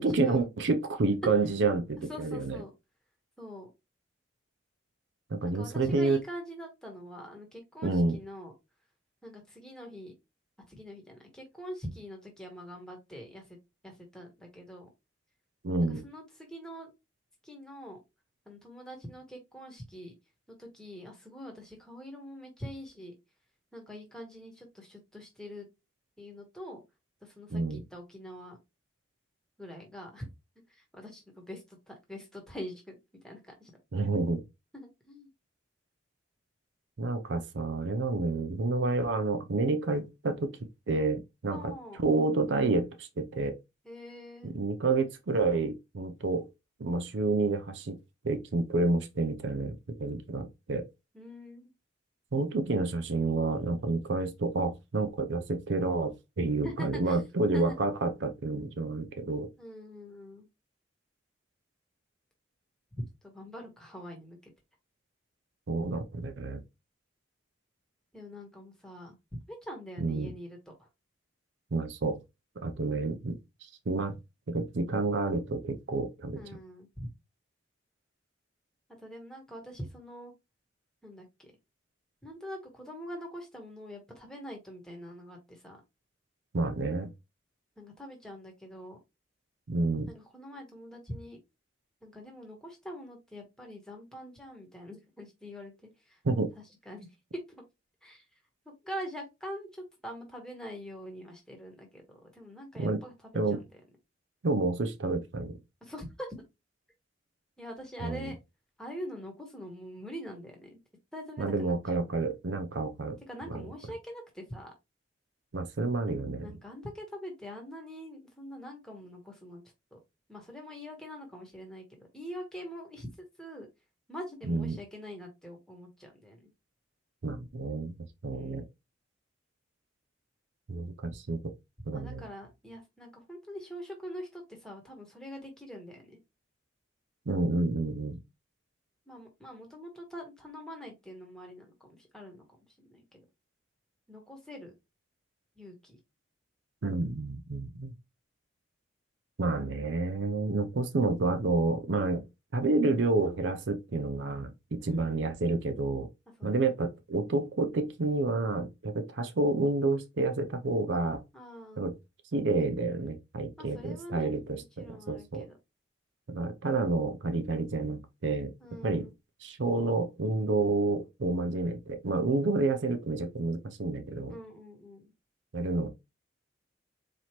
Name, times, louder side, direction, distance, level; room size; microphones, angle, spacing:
voice 1, 0.0-2.6 5.3-6.2 7.8-8.2 15.6-16.0 27.5-27.8 33.9-34.4 37.0-40.6 40.9-41.7 42.0-43.6 44.4-46.5 46.8-48.0 48.2-50.9 52.3-59.5 65.7-66.6 70.0-70.3 71.7-72.2 72.6-74.2 74.5-76.4 86.5-87.1 89.7-90.1 96.2-96.5 102.8-103.0 103.3-103.6 104.4-105.6 108.0-108.2 111.4-113.2 113.5-113.6 115.5-116.5 124.5-124.8 127.2-127.9 128.2-128.6 130.7-131.5 131.9-132.2 137.3-138.2 146.8-147.9 149.4-152.2 152.5-156.1 156.4-161.2 161.8-161.9 162.3-164.6 165.1-165.4 166.3-168.5 168.8-169.1 169.4-174.4 175.5-175.9, right 3 dB, 70° right, 0.5 m, -29 dB
voice 2, 2.0-2.7 3.4-3.7 5.4-8.5 9.2-10.1 10.7-13.6 13.8-14.9 15.8-16.9 17.4-18.0 18.4-20.1 20.5-23.1 23.7-25.7 26.2-26.8 27.2-28.6 29.6-30.3 30.7-33.0 33.2-33.8 34.7-35.3 41.5-42.0 43.8-44.6 51.1-51.7 56.6-57.2 57.5-57.8 59.6-60.5 63.2-64.5 68.1-69.1 69.5-70.9 76.3-77.1 79.0-80.3 81.0-81.5 82.2-85.8 87.8-89.0 90.1-91.4 92.0-96.2 96.8-97.6 98.0-103.6 105.8-106.4 107.6-108.4 108.8-110.8 111.1-112.0 113.3-114.7 116.4-119.6 119.9-120.0 120.3-123.7 124.1-126.5 128.3-128.6 131.9-136.2 139.1-142.4 142.8-143.2 144.1-144.7 145.6-146.0 154.8-155.3 156.4-156.8 161.3-161.9 163.6-164.3 164.8-165.6 168.6-169.1 174.3-175.1, equal, 5° left, 1.2 m, -44 dB
4.2 x 3.0 x 2.9 m
head